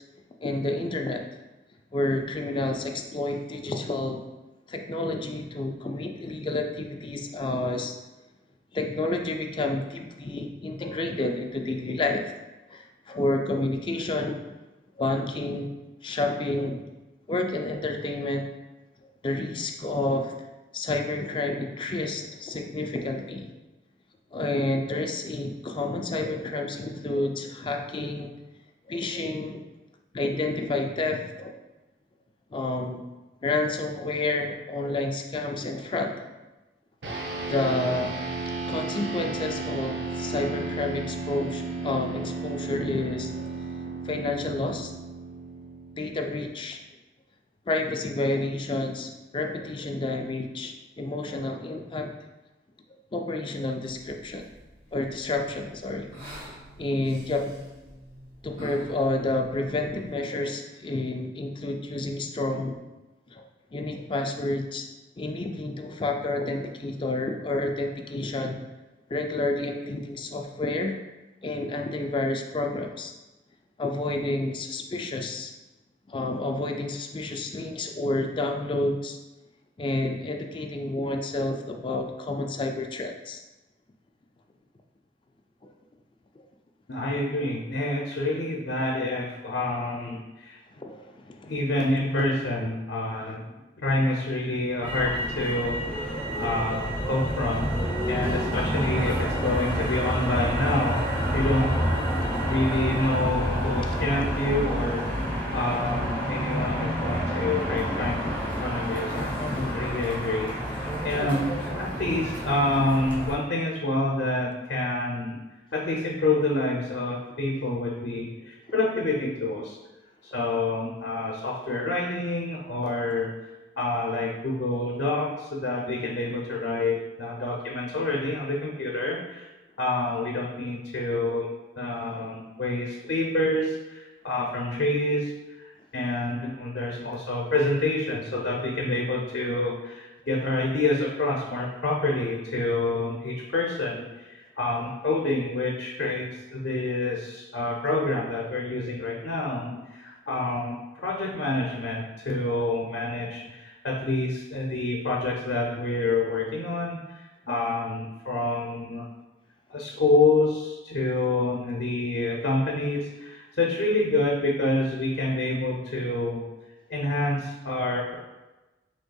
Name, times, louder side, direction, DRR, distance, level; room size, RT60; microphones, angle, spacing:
voice 1, 0.4-1.2 1.9-4.2 4.7-7.9 8.7-12.2 12.7-14.4 15.0-15.7 16.0-16.8 17.3-18.5 19.2-20.5 20.7-23.5 24.3-28.3 28.9-29.6 30.1-31.5 32.5-33.1 33.4-36.2 37.5-38.2 38.7-43.6 44.0-44.9 46.0-46.8 47.7-52.1 53.1-54.5 54.9-56.1 56.8-57.5 58.4-62.8 63.3-64.9 65.2-68.6 69.1-71.0 71.4-73.1 73.8-75.5 76.1-79.2 79.8-83.4 85.6-85.7 86.4-86.5 90.8-91.9 96.3-96.4 102.3-102.7 109.4-109.8, left 2 dB, 30° left, 4 dB, 0.4 m, -30 dB
sound 1, 37.0-46.7, right 3 dB, 85° right, 0.7 m, -34 dB
sound 2, 53.9-60.2, equal, 35° right, 1.4 m, -45 dB
voice 2, 86.9-90.6 91.5-93.4 93.8-101.7 102.5-109.3 109.7-115.4 115.7-119.8 120.3-123.3 123.8-129.5 129.8-131.5 131.8-135.3 135.6-159.1 159.7-166.4 166.9-168.1, left 2 dB, 75° left, -2 dB, 0.6 m, -27 dB
Motor vehicle (road), 94.8-113.3, equal, 10° left, 1.3 m, -29 dB
5.3 x 3.5 x 2.3 m, 1.1 s
head